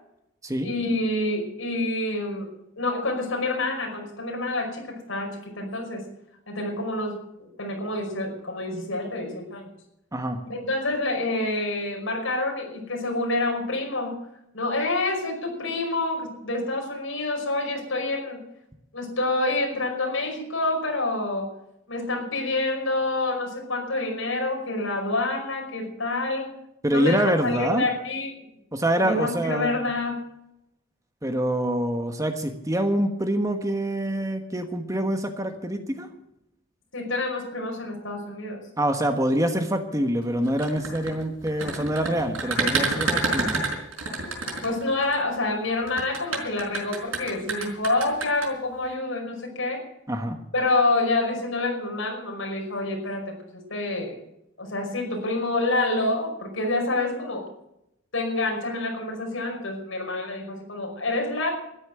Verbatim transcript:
Sí. Y, y no, contestó mi hermana, contestó mi hermana, la chica que estaba chiquita entonces, tenía como unos, tenía como dieciocho, como diecisiete, dieciocho años. Ajá. Entonces le eh, marcaron y, y que según era un primo, no, eh, soy tu primo de Estados Unidos, oye, estoy en, estoy entrando a México, pero me están pidiendo no sé cuánto dinero, que la aduana, que tal, Pero no ¿y me era dejan salir de verdad? aquí, O sea, era, o era pura sea, verdad. pero, o sea, ¿existía un primo que, que cumpliera con esas características? Sí tenemos primos en Estados Unidos. Ah, o sea, podría ser factible, pero no era necesariamente, o sea, no era real, pero podría ser factible. Pues no era, o sea, mi hermana como que la regó porque se dijo, oh, ¿qué hago? ¿Cómo ayudo? Y no sé qué. Ajá. Pero ya diciéndole a mi mamá, mi mamá le dijo, oye, espérate, pues este, o sea, sí, tu primo Lalo, porque ya sabes como te enganchan en la conversación, entonces mi hermana le dijo así como, ¿eres la?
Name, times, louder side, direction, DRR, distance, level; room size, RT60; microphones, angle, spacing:
voice 1, 0.6-2.5 2.8-6.0 6.5-7.2 7.6-9.7 10.4-14.1 14.5-18.4 18.9-21.5 21.9-26.5 26.9-28.3 29.0-30.2 36.9-38.6 44.6-49.8 50.5-54.2 54.6-57.5 58.1-61.5, left 2 dB, 75° left, 1 dB, 5.4 m, -27 dB
voice 2, 26.8-27.8 28.7-29.8 31.2-36.1 38.8-43.6 50.1-50.4, right 1 dB, 15° right, 6 dB, 1.3 m, -25 dB
sound 1, 40.5-45.2 45.9-48.5, right 3 dB, 85° right, 4.6 m, -28 dB
13.5 x 10.5 x 7.9 m, 0.81 s
head